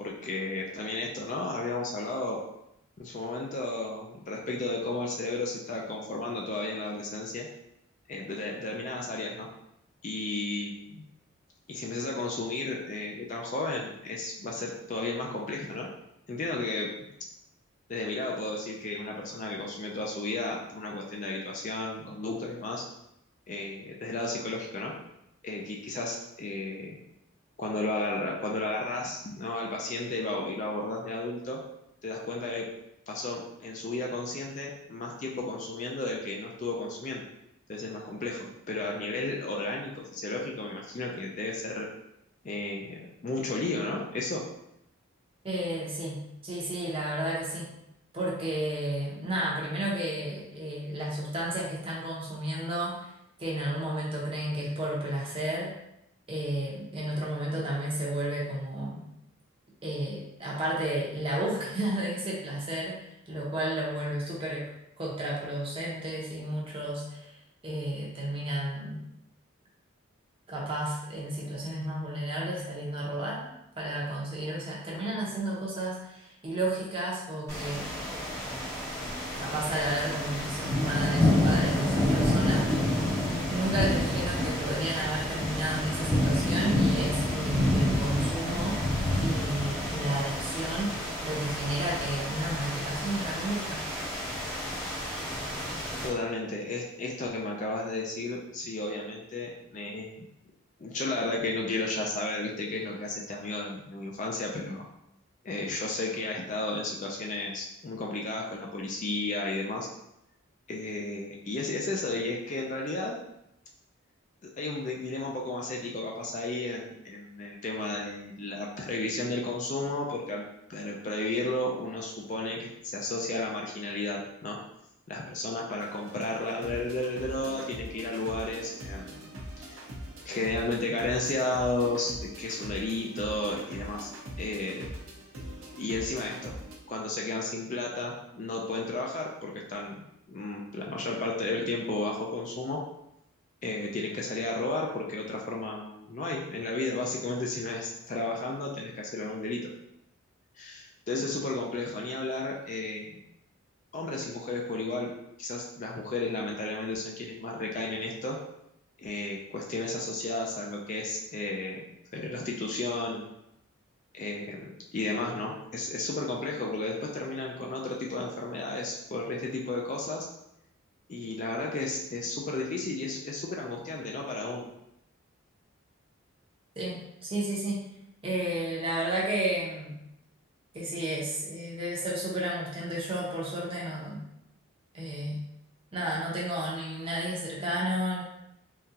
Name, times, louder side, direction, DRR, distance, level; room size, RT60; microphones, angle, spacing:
voice 1, 0.0-2.4 3.0-7.5 8.1-9.5 10.0-11.1 11.7-15.9 16.3-17.1 17.9-22.8 23.5-24.9 25.4-27.0 27.6-31.6 32.0-32.7 33.1-37.2 37.7-41.9 42.4-44.4 96.0-100.3 100.8-104.8 105.4-109.9 110.7-113.2 114.4-120.4 120.7-124.6 125.1-129.8 130.3-134.1 134.4-134.9 135.8-136.5 136.9-140.0 140.3-142.8 143.6-149.6 150.6-153.2 153.9-155.1 155.4-158.4 159.0-163.3 164.1-170.3 171.1-174.7, left 2 dB, 35° left, -1 dB, 0.4 m, -33 dB
voice 2, 45.4-47.7 48.1-53.1 53.4-55.7 56.3-59.1 59.8-63.0 63.3-64.7 65.0-67.3 67.6-69.0 70.5-73.5 73.8-78.0 79.4-82.9 83.3-88.9 89.2-93.8 176.8-177.9 178.2-180.0 180.7-184.3 184.9-185.4 185.9-188.2, right 1 dB, 25° right, -4 dB, 0.7 m, -32 dB
sound 1, 77.5-96.1, left 1 dB, 15° left, 0.8 m, -29 dB
sound 2, 125.8-136.7, equal, 70° right, 0.8 m, -42 dB
3.7 x 2.3 x 2.7 m, 0.81 s
head